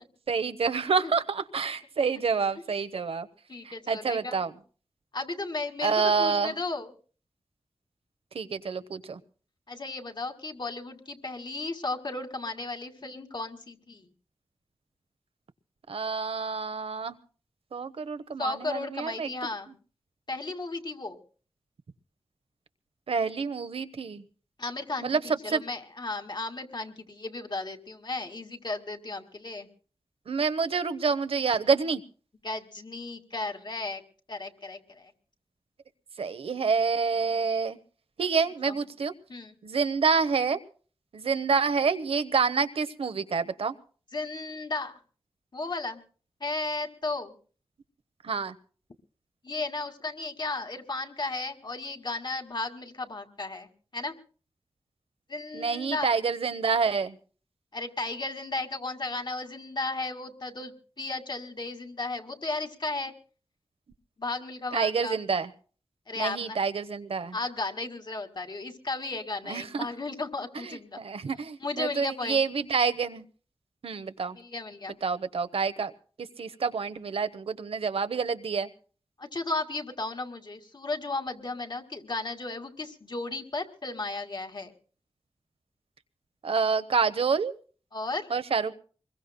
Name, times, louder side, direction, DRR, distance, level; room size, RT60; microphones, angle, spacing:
voice 1, 0.3-3.3 3.6-4.5 5.8-6.5 8.3-9.2 15.9-17.2 17.7-19.3 23.1-24.2 25.0-25.6 30.3-32.0 36.2-37.8 38.2-39.1 39.6-40.6 41.1-43.7 48.2-48.6 55.5-57.2 64.7-65.5 66.2-67.4 69.5-69.9 70.6-73.2 73.8-74.4 75.0-75.9 76.2-78.7 86.4-87.5 88.3-88.7, right 5 dB, 85° right, 12 dB, 0.9 m, -28 dB
voice 2, 3.5-4.4 5.1-6.9 9.7-14.1 18.4-19.7 20.3-21.2 24.6-29.7 32.4-34.0 34.3-35.1 38.6-38.8 39.3-39.6 44.1-45.0 45.5-46.0 46.4-47.3 49.4-54.2 55.3-56.1 57.7-63.1 64.2-65.2 66.1-66.6 67.3-71.0 71.6-72.4 74.3-75.0 79.2-84.7 87.9-88.3, left 3 dB, 50° left, 4 dB, 2.2 m, -34 dB
24.5 x 21.5 x 2.2 m, 0.40 s
cardioid pair, 50°, 10 cm